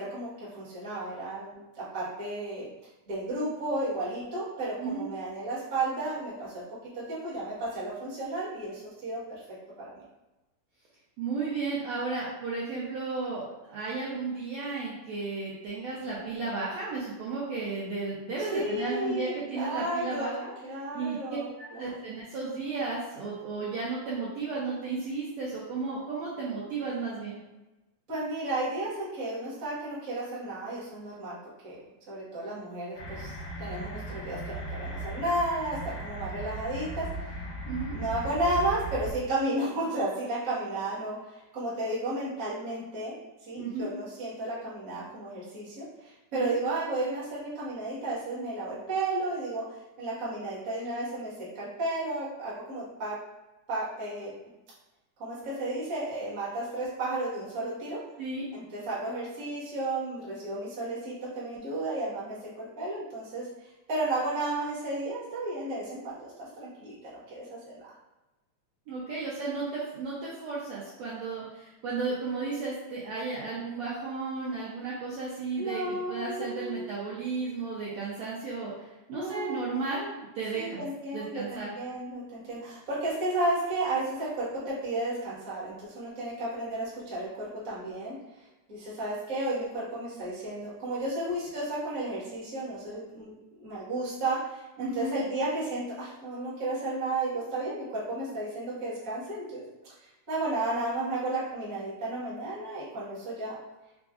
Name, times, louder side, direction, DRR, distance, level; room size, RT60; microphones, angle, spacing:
voice 1, 0.0-2.7 3.1-6.6 6.9-9.2 9.8-10.0 18.5-22.0 28.1-31.4 31.6-31.8 32.1-33.3 33.6-35.8 36.0-37.3 37.9-43.1 43.5-53.2 53.7-54.3 55.2-58.0 58.5-63.5 63.9-67.4 67.7-67.8 75.6-76.8 79.1-79.7 80.5-99.6 100.0-103.6, right 2 dB, 50° right, -9 dB, 1.0 m, -33 dB
voice 2, 11.2-20.5 20.9-21.2 21.6-27.4 37.6-38.0 43.5-43.9 46.3-46.6 58.2-58.5 68.9-78.7 79.1-80.1 80.3-80.8 81.1-81.7 94.8-95.2, right 4 dB, 75° right, -8 dB, 1.6 m, -34 dB
sound 1, 32.9-39.1, right 2 dB, 75° left, 1.2 m, -37 dB
4.9 x 2.4 x 2.4 m, 1.1 s
omnidirectional pair, 3.6 m